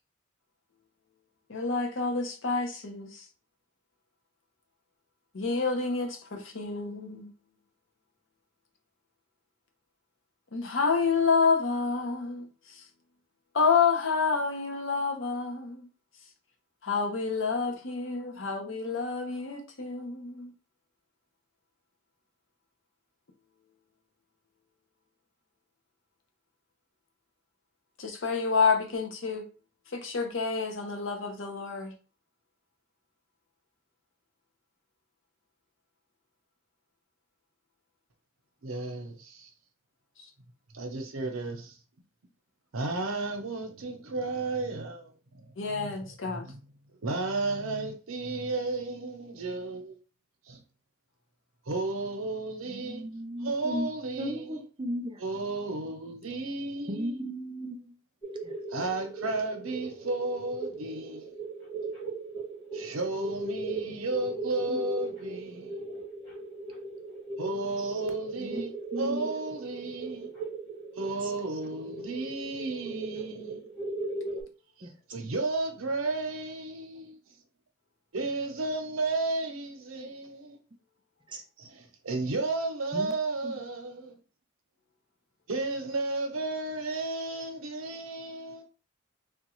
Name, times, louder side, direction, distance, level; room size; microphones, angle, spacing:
voice 1, 1.5-3.2 5.3-7.3 10.5-12.5 13.5-15.9 16.8-20.5 28.0-29.5 29.9-31.9 45.6-46.5, left 5 dB, 65° left, 0.7 m, -28 dB
voice 2, 38.6-39.5 40.7-41.8 42.7-46.6 47.0-50.0 50.5-50.6 51.6-53.0 53.4-54.6 55.2-57.3 58.7-61.3 62.7-65.8 67.4-68.7 69.0-70.3 70.9-73.7 74.8-77.2 78.1-80.6 81.6-84.2 85.5-88.6, right 2 dB, 90° right, 0.7 m, -33 dB
voice 3, 52.7-53.9 54.2-55.2 56.9-57.9 58.4-58.5 64.7-64.8 68.4-69.3 71.2-71.3 74.8-74.9 81.3-81.4 82.9-83.1 83.4-83.6, equal, 25° right, 0.5 m, -36 dB
sound 1, 58.2-74.4, right 3 dB, 20° left, 1.2 m, -38 dB
3.5 x 2.3 x 3.0 m
head